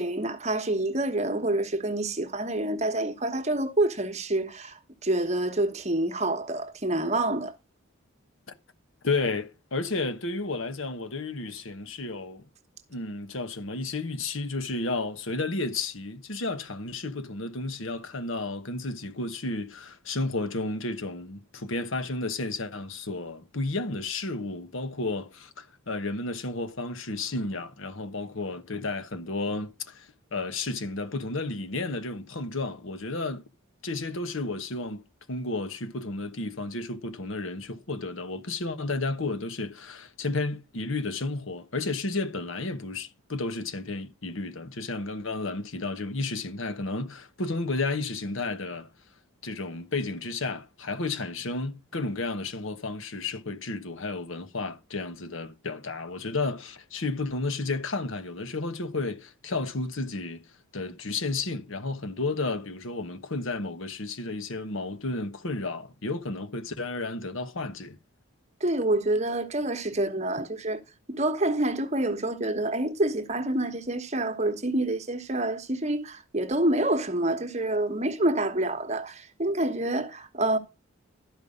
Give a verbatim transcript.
哪怕是一个人或者是跟你喜欢的人待在一块儿，它这个过程是觉得就挺好的，挺难忘的。对，而且对于我来讲，我对于旅行是有，嗯，叫什么一些预期，就是要所谓的猎奇，就是要尝试不同的东西，要看到跟自己过去生活中这种普遍发生的现象所不一样的事物，包括呃人们的生活方式、信仰，然后包括对待很多呃事情的不同的理念的这种碰撞，我觉得这些都是我希望通过去不同的地方接触不同的人去获得的。我不希望大家过的都是千篇一律的生活，而且世界本来也不是不都是千篇一律的。就像刚刚咱们提到这种意识形态，可能不同的国家意识形态的这种背景之下，还会产生各种各样的生活方式、社会制度，还有文化这样子的表达。我觉得去不同的世界看看，有的时候就会跳出自己的局限性，然后很多的，比如说我们困在某个时期的一些矛盾困扰，也有可能会自然而然得到化解。对，我觉得这个是真的，就是你多看看，就会有时候觉得，哎，自己发生的这些事儿或者经历的一些事儿，其实也都没有什么，就是没什么大不了的。你感觉，呃。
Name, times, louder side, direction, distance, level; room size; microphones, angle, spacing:
voice 1, 0.0-7.5 68.6-70.8 71.1-80.6, right 1 dB, 30° right, 1.1 m, -27 dB
voice 2, 9.0-12.5 12.9-33.4 33.8-35.0 35.3-48.9 49.4-60.4 60.7-68.0, left 3 dB, 65° left, 1.1 m, -32 dB
12.5 x 5.5 x 5.0 m
head